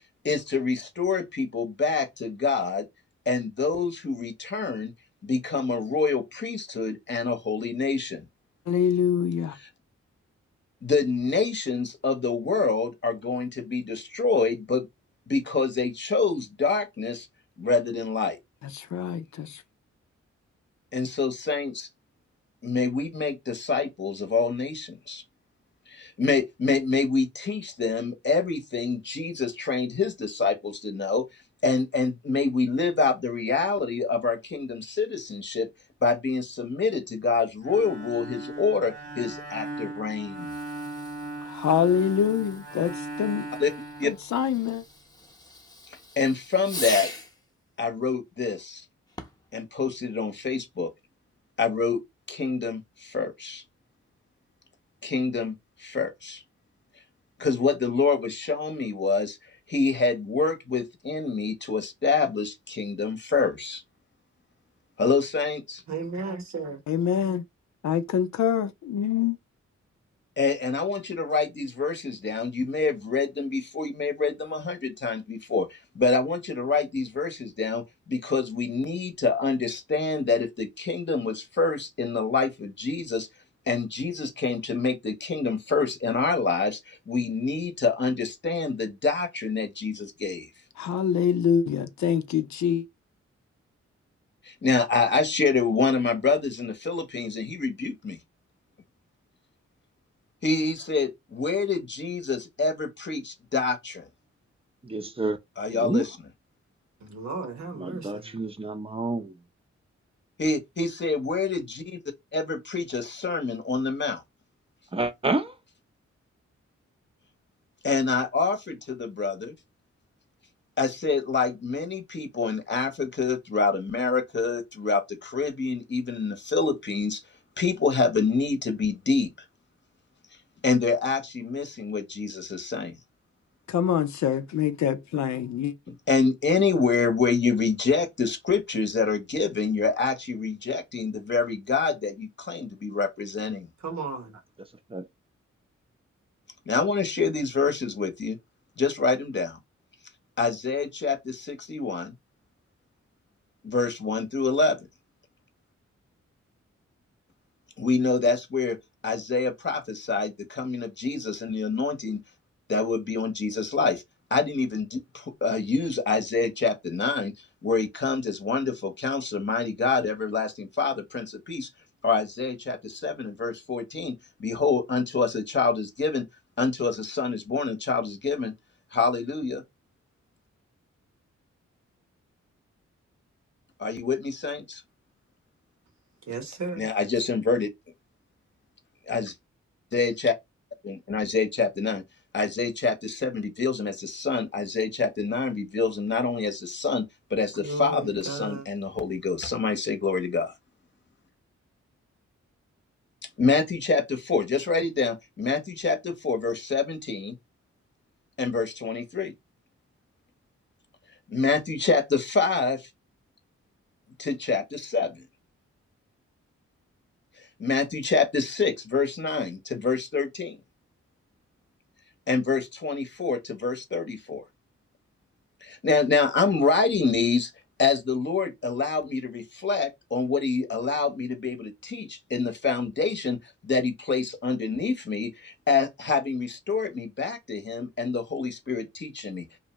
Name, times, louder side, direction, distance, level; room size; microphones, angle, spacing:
voice 1, 0.2-2.9 3.3-4.9 5.2-8.2 10.8-14.9 15.3-17.3 17.6-18.4 20.9-21.9 22.6-25.2 25.9-31.2 31.6-35.7 36.0-40.5 43.6-43.7 44.0-44.1 45.9-47.1 47.8-48.8 49.5-50.9 51.6-52.0 52.3-53.6 55.0-56.4 57.4-59.4 59.7-63.8 65.0-65.8 70.4-83.3 83.7-90.5 94.5-98.2 100.4-104.1 105.6-106.1 110.4-112.0 112.3-114.2 117.8-119.5 120.8-127.2 127.6-129.3 130.6-133.0 136.1-143.7 146.7-148.4 148.8-149.6 150.4-152.1 153.6-154.8 157.8-158.8 159.0-162.2 162.7-164.0 164.3-167.3 167.6-171.7 172.0-176.3 176.6-178.5 178.9-179.6 183.8-184.8 186.8-187.7 189.1-189.3 189.9-190.3 190.8-192.0 192.3-200.5 203.4-207.3 208.4-209.3 211.3-212.9 214.2-215.2 217.6-220.6 222.3-224.4 225.6-227.5 227.8-233.4 233.6-239.5, left 4 dB, 40° left, 0.8 m, -26 dB
voice 2, 8.7-9.6 18.6-19.6 41.4-42.9 43.2-43.5 44.0-44.8 66.9-67.4 67.8-69.4 90.8-92.9 133.7-135.7, left 8 dB, 70° left, 0.5 m, -25 dB
Bowed string instrument, 37.6-44.8, right 2 dB, 90° right, 1.2 m, -38 dB
Fireworks, 40.3-47.4 49.1-49.5, left 2 dB, 15° left, 0.9 m, -40 dB
voice 3, 65.9-66.8 107.0-108.4 135.1-135.5 143.8-144.4 186.3-186.9 197.6-198.6, right 3 dB, 65° right, 1.1 m, -34 dB
voice 4, 104.8-105.4 105.7-106.0 107.7-109.3 114.9-115.6 144.9-145.1, right 2 dB, 20° right, 0.6 m, -29 dB
2.6 x 2.1 x 2.9 m
supercardioid pair, 40°, 29 cm